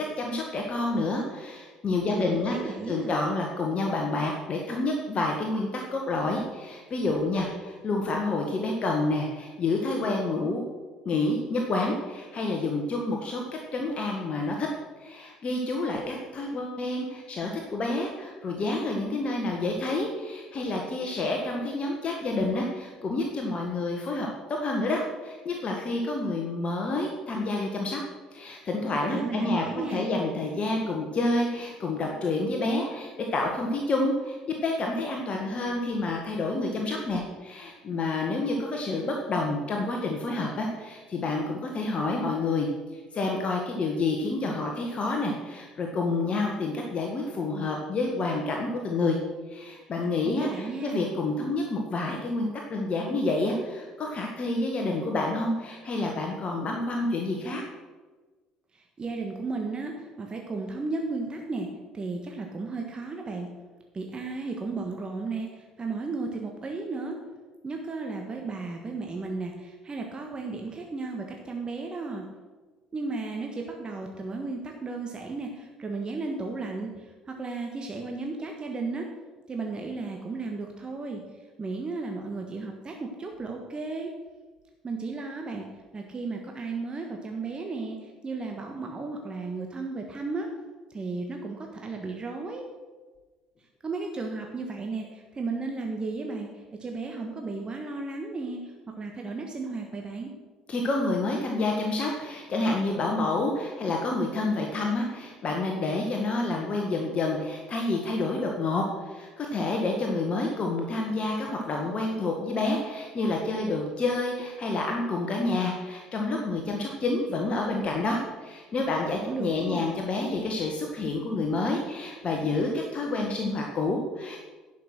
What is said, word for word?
chăm sóc trẻ con nữa. Nhiều gia đình á, thường chọn là cùng nhau bàn bạc để thống nhất vài cái nguyên tắc cốt lõi. Ví dụ nha, luôn phản hồi khi bé cần nè, giữ thói quen ngủ, nghỉ nhất quán, hay là dùng chung một số cách trấn an mà nó thích. Ghi chú lại các thói quen, sở thích của bé, rồi dán ở những cái nơi nào dễ thấy, hay là chia sẻ trong cái nhóm chat gia đình á, cũng giúp cho mọi người phối hợp tốt hơn nữa đó, nhất là khi có người mới tham gia vô chăm sóc. Thỉnh thoảng á, cả nhà cũng có thể dành thời gian cùng chơi, cùng đọc truyện với bé để tạo không khí chung, giúp bé cảm thấy an toàn hơn khi mà thay đổi người chăm sóc nè. Mà nếu như có cái sự bất đồng trong quá trình phối hợp á, thì bạn cũng có thể hỏi mọi người xem coi cái điều gì khiến cho họ thấy khó nè, rồi cùng nhau tìm cách giải quyết phù hợp với hoàn cảnh của từng người. Bạn nghĩ á, cái việc cùng thống nhất một vài cái nguyên tắc đơn giản như vậy á, có khả thi với gia đình của bạn không? Hay là bạn còn băn khoăn chuyện gì khác? Gia đình của mình á, mà phải cùng thống nhất nguyên tắc nè thì chắc là cũng hơi khó đó bạn. Vì ai thì cũng bận rộn nè, và mỗi người thì một ý nữa. Nhất á, là với bà, với mẹ mình nè, hay là có quan điểm khác nhau về cách chăm bé đó. Nhưng mà nếu chỉ bắt đầu từ mỗi nguyên tắc đơn giản nè, rồi mình dán lên tủ lạnh, hoặc là chia sẻ qua nhóm chat gia đình á, thì mình nghĩ là cũng làm được thôi. Miễn á, là mọi người chịu hợp tác một chút là ok. Mình chỉ lo á bạn là khi mà có ai mới vào chăm bé nè, như là bảo mẫu hoặc là người thân về thăm á, thì nó cũng có thể là bị rối. Có mấy cái trường hợp như vậy nè, thì mình nên làm gì với bạn để cho bé không có bị quá lo lắng nè, hoặc là thay đổi nếp sinh hoạt vậy bạn? Khi có người mới tham gia chăm sóc, chẳng hạn như bảo mẫu hay là có người thân về thăm á, bạn nên để cho nó làm quen dần dần thay vì thay đổi đột ngột. Có thể để cho người mới cùng tham gia các hoạt động quen thuộc với bé, như là chơi đồ chơi hay là ăn cùng cả nhà, trong lúc người chăm sóc chính vẫn ở bên cạnh đó. Nếu bạn giải thích nhẹ nhàng cho bé về cái sự xuất hiện của người mới và giữ các thói quen sinh hoạt cũ,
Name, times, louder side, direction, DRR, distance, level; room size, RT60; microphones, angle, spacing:
voice 1, 0.0-10.6 11.0-14.7 15.0-24.3 24.6-28.0 28.3-29.6 29.9-42.7 42.9-49.2 49.5-57.6 100.7-124.4, left 2 dB, 40° left, 1 dB, 1.5 m, -29 dB
voice 2, 2.1-3.2 29.1-30.1 50.2-51.1 58.7-61.7 61.9-63.5 63.9-67.2 67.6-72.2 72.9-79.1 79.5-81.2 81.6-84.1 84.8-85.6 85.9-90.5 90.9-92.6 93.8-100.3 119.2-119.9, right 3 dB, 30° right, 2 dB, 1.5 m, -34 dB
10.5 x 6.1 x 6.5 m, 1.3 s
hypercardioid pair, 55°, 3 cm